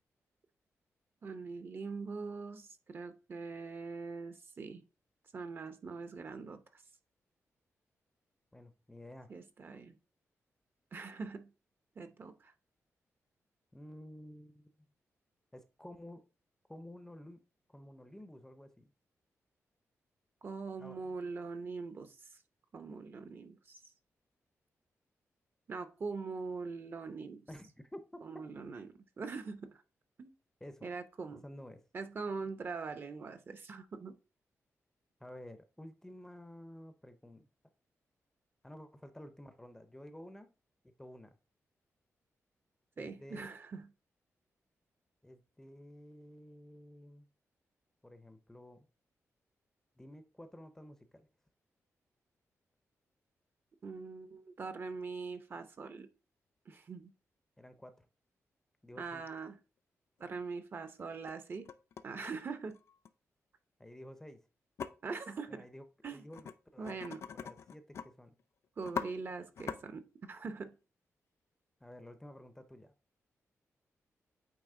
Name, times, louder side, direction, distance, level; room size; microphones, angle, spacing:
voice 1, 1.2-4.8 5.3-6.8 9.3-9.9 10.9-11.5 12.0-12.5 20.4-22.2 22.7-23.8 25.7-27.4 28.2-28.9 29.2-29.8 30.2-30.3 30.8-31.4 31.9-34.2 43.0-43.9 53.8-56.1 56.7-57.1 59.0-59.6 60.2-61.7 62.0-62.8 65.0-65.6 66.0-66.2 66.8-67.2 68.8-70.7, right 4 dB, 45° right, 0.7 m, -42 dB
voice 2, 8.5-9.4 13.7-14.7 15.5-16.2 16.7-17.4 17.7-18.9 20.8-21.0 27.5-28.2 30.6-30.9 31.3-31.9 35.2-37.5 38.6-40.5 40.8-41.4 43.0-43.5 45.2-47.3 48.0-48.9 50.0-51.3 57.6-58.1 58.8-59.2 63.8-64.5 65.5-65.8 66.1-67.0 67.3-68.4 71.8-72.9, left 1 dB, 10° left, 0.6 m, -51 dB
sound 1, 59.6-59.7 60.2-60.3 61.0-61.3 61.6-63.1 64.8-64.9 66.3-66.5 66.8-68.1 68.4-68.5 68.8-69.1 69.5-69.8, left 7 dB, 60° left, 0.5 m, -41 dB
8.7 x 3.1 x 3.7 m
wide cardioid pair, 135°, 5 cm